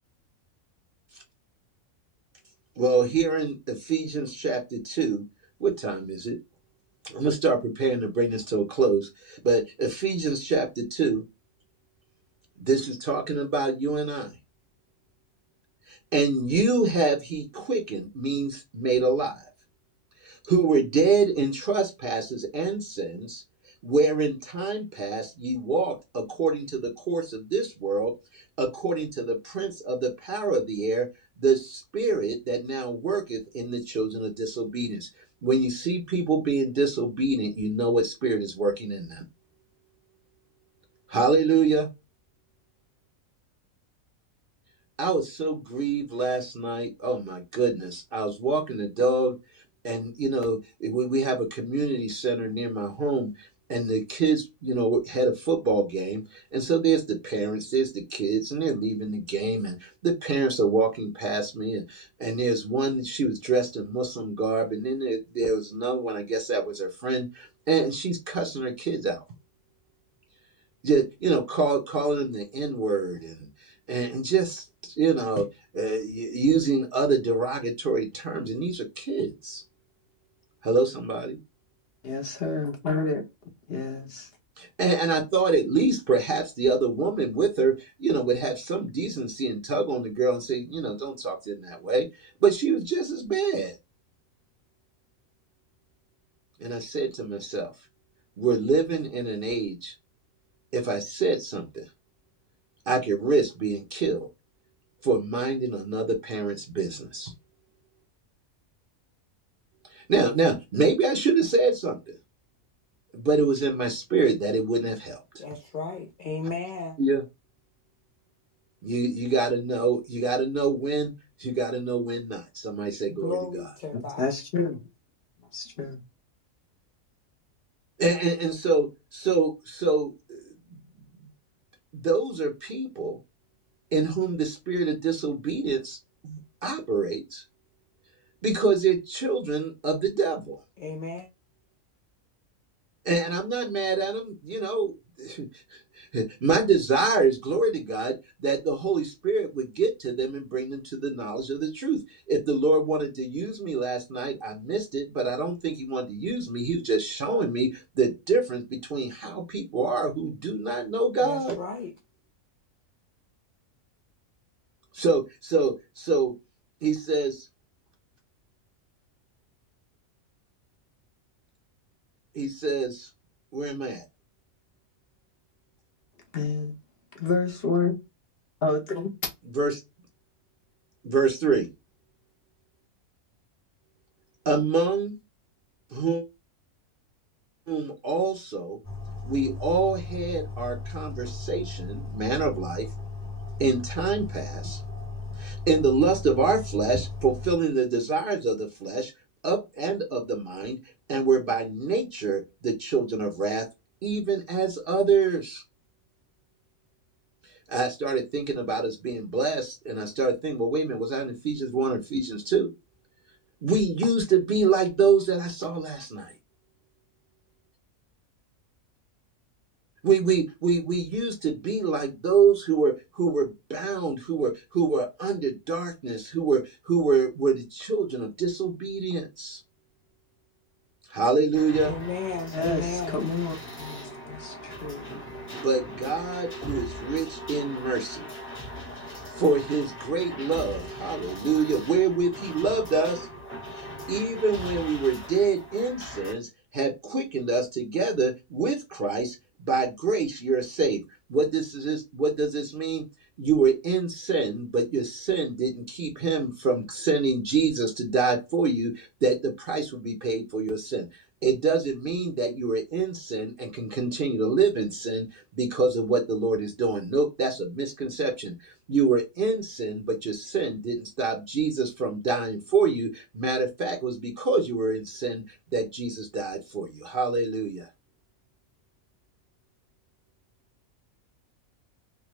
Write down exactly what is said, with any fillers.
Well, here in Ephesians chapter two, what time is it? I'm going to start preparing to bring this to a close. But Ephesians chapter two, this is talking about you and I. And you have he quickened, means made alive, who were dead in trespasses and sins, wherein time past ye walked according to the course of this world, according to the prince of the power of the air, the spirit that now worketh in the children of disobedience. When you see people being disobedient, you know what spirit is working in them. Hallelujah. I was so grieved last night. Oh my goodness. I was walking the dog, and you know, we have a community center near my home, and the kids, you know, had a football game. And so there's the parents, there's the kids, and they're leaving the game. And the parents are walking past me. And, and there's one, she was dressed in Muslim garb. And then there, there was another one, I guess that was her friend. And she's cussing her kids out. Just, you know, call, calling them the N-word and, and just, you know, uh, using other derogatory terms. And these are kids. Hello, somebody. Yes, sir. Heard it. Yes. And, and I thought at least perhaps the other woman with her, you know, would have some decency and tug on the girl and say, you know, don't talk to them that way. But she was just as bad. And I said to myself, we're living in an age, if I said something, I could risk being killed for minding another parent's business. Now, now, maybe I should have said something, but it was in my spirit that it wouldn't have helped. That's right. Amen. Yeah. You you got to know, you got to know when, you got to know when not. Somebody say, glory, glory to God. That's true. That's true. And, and, and so, so, so those are people in whom the spirit of disobedience operates, because they're children of the devil. Amen. And I'm not mad at them. You know, my desire is, glory to God, that the Holy Spirit would get to them and bring them to the knowledge of the truth. If the Lord wanted to use me last night, I missed it, but I don't think he wanted to use me. He was just showing me the difference between how people are who do not know God. That's right. So, so, so he says, He says, where am I at? Uh, verse one. Oh, three. Verse, verse three. Among whom, whom also we all had our conversation, manner of life, in time past, in the lust of our flesh, fulfilling the desires of the flesh, up and of the mind, and were by nature the children of wrath, even as others. I started thinking about us being blessed, and I started thinking, well, wait a minute, was I in Ephesians one or Ephesians two? We used to be like those that I saw last night. We we we we used to be like those who were who were bound, who were who were under darkness, who were who were, were the children of disobedience. Hallelujah. Amen. Yes, come on. That's true. But God, who is rich in mercy, for his great love, hallelujah, wherewith he loved us, even when we were dead in sins, had quickened us together with Christ. By grace you're saved. What this is, what does this mean? You were in sin, but your sin didn't keep him from sending Jesus to die for you, that the price would be paid for your sin. It doesn't mean that you are in sin and can continue to live in sin because of what the Lord is doing. Nope, that's a misconception. You were in sin, but your sin didn't stop Jesus from dying for you. Matter of fact, it was because you were in sin that Jesus died for you. Hallelujah.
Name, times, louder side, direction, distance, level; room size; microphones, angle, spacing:
voice 1, 2.8-5.2 5.6-6.4 7.0-11.2 12.6-14.3 15.9-19.4 20.2-31.1 31.4-35.1 35.4-39.2 41.1-41.9 45.0-49.3 49.8-69.2 70.8-75.5 75.7-79.6 80.6-81.4 84.6-93.8 96.6-97.7 98.4-99.9 100.7-101.9 102.9-104.3 105.0-107.3 109.9-112.1 113.1-115.4 117.0-117.2 118.8-121.1 121.4-123.6 128.0-130.4 130.7-130.8 131.9-133.2 133.9-136.0 136.2-137.4 138.4-140.6 143.0-144.9 145.2-161.6 164.9-166.3 166.8-167.5 172.3-173.1 173.5-174.0 179.5-179.8 181.0-181.7 184.5-185.2 185.9-186.2 187.7-188.8 189.2-192.9 193.6-194.8 195.4-199.1 199.4-200.8 201.1-203.7 204.0-205.6 207.7-212.7 213.6-216.3 220.0-229.6 231.1-232.0 235.5-238.3 239.3-243.3 244.1-251.0 251.3-253.1 253.4-275.4 275.7-277.9, right 4 dB, 50° right, 0.7 m, -26 dB
voice 2, 82.0-83.2 83.7-84.3 123.9-124.8 125.5-126.0 176.3-176.7 177.1-178.0 178.6-179.0 232.5-235.1, left 4 dB, 50° left, 0.9 m, -29 dB
voice 3, 115.4-117.0 123.0-124.3 140.8-141.3 161.2-161.9 231.8-233.2, left 4 dB, 65° left, 0.4 m, -34 dB
sound 1, 188.8-197.6, left 3 dB, 30° left, 1.3 m, -36 dB
sound 2, 231.5-246.3, equal, 10° left, 0.9 m, -39 dB
3.5 x 2.2 x 3.0 m
omnidirectional pair, 1.5 m